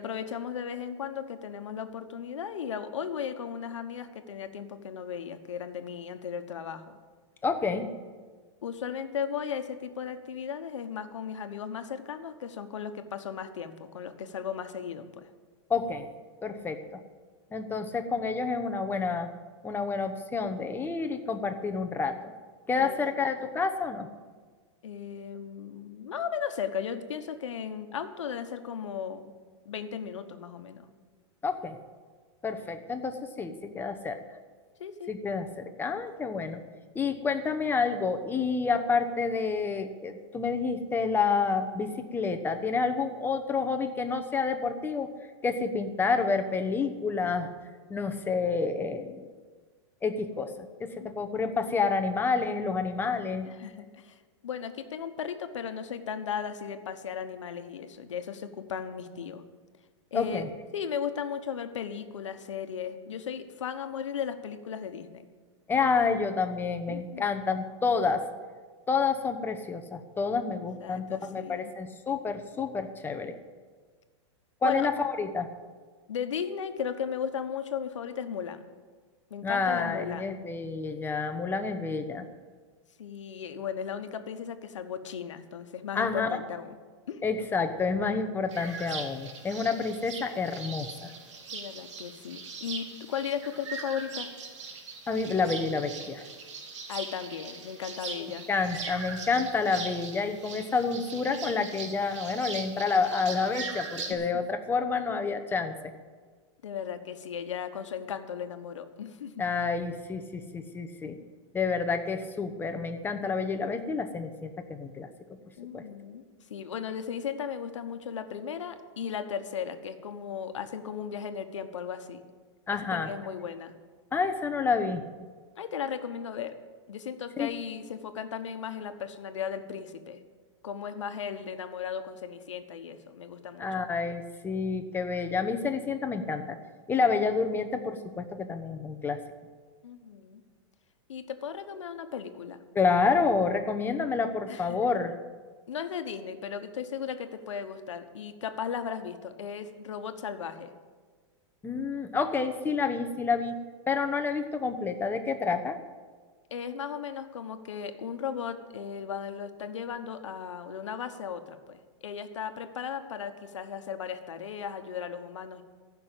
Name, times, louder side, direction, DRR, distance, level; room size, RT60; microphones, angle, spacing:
voice 1, 0.0-7.0 8.6-15.3 22.8-23.5 24.8-29.3 29.6-30.9 34.8-35.1 51.0-51.1 53.5-59.4 60.1-60.4 60.7-65.2 66.9-67.2 70.8-71.7 74.6-74.9 76.1-78.6 79.3-80.4 83.0-86.7 87.1-87.2 91.5-94.3 96.9-98.5 104.1-104.4 106.6-109.4 115.6-116.2 116.5-122.2 122.9-123.7 125.6-126.5 126.9-130.2 130.6-133.9 139.8-140.4 141.1-142.6 144.5-144.8 145.7-150.7 156.5-165.6, left 7 dB, 85° left, 9 dB, 1.2 m, -36 dB
voice 2, 7.4-7.9 15.7-16.1 16.4-17.0 17.5-19.3 19.6-22.3 22.7-24.1 31.4-31.8 32.4-34.2 35.1-36.6 36.9-45.1 45.4-47.5 47.9-49.2 50.0-53.5 60.1-60.5 65.7-68.3 68.9-73.3 74.6-75.5 79.4-82.3 85.9-86.4 87.2-91.1 95.1-96.3 98.5-105.8 109.4-111.2 111.5-115.1 115.7-115.8 122.7-123.1 124.1-125.0 127.4-127.5 133.6-136.6 136.9-139.2 142.7-145.1 151.6-153.6 153.9-155.8, left 4 dB, 15° left, 7 dB, 1.0 m, -29 dB
sound 1, 88.5-104.1, right 4 dB, 75° right, 2.6 m, -41 dB
15.0 x 6.0 x 9.0 m, 1.5 s
hypercardioid pair, 135°, 15 cm